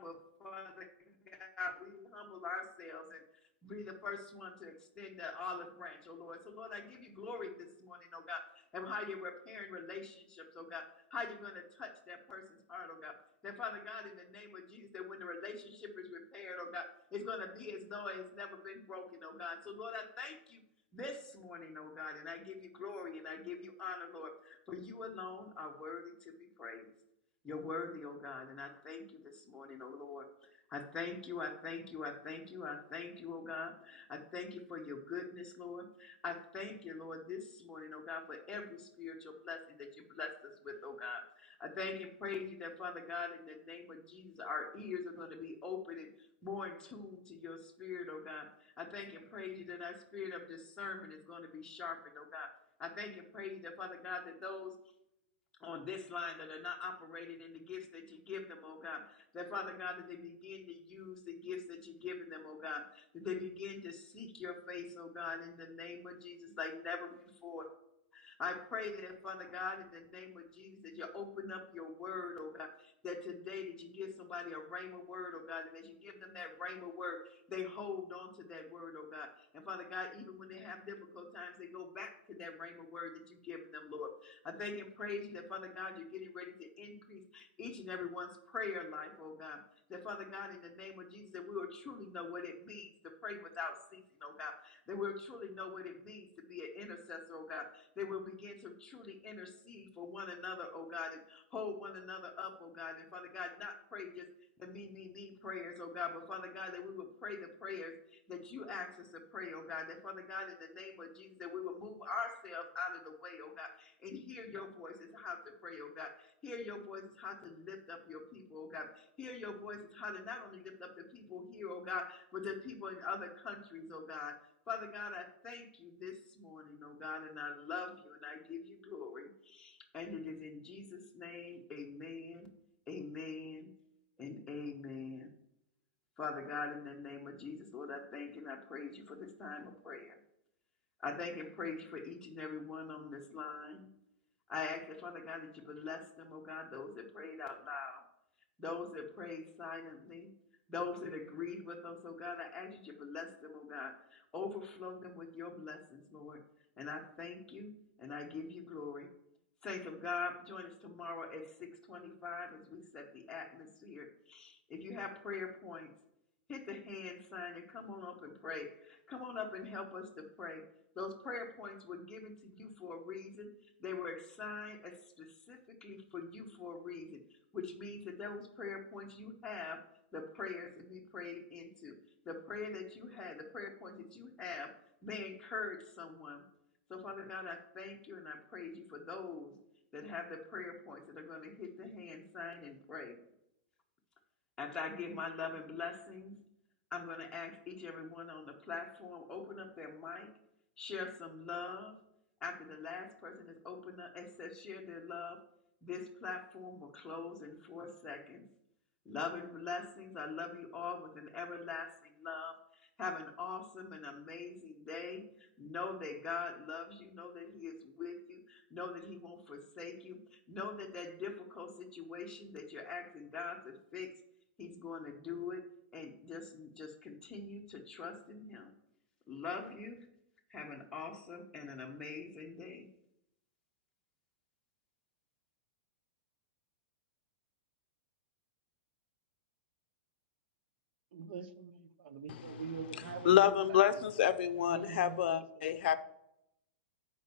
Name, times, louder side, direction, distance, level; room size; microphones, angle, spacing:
voice 1, 0.0-3.2 3.6-13.2 13.4-20.6 20.9-26.9 27.4-52.5 52.8-54.7 55.6-67.7 68.1-89.6 89.9-104.3 104.6-124.4 124.7-132.5 132.9-133.7 134.2-135.3 136.2-140.2 141.0-143.9 144.5-148.0 148.6-150.3 150.7-156.4 156.8-159.1 159.6-165.9 166.5-170.6 170.9-173.5 173.8-179.8 180.1-182.0 182.2-184.8 185.0-186.5 186.9-189.6 189.9-193.2 194.6-196.4 196.9-200.3 200.8-202.0 202.4-205.4 205.8-208.5 209.0-224.2 224.6-225.7 225.9-228.7 229.3-230.1 230.5-232.9, left 5 dB, 10° left, 1.1 m, -44 dB
voice 2, 241.1-244.0 244.6-245.8, right 6 dB, 70° right, 0.7 m, -44 dB
voice 3, 242.3-242.6 242.9-246.0, left 11 dB, 65° left, 0.5 m, -29 dB
6.4 x 5.3 x 6.8 m
supercardioid pair, 160°, 6 cm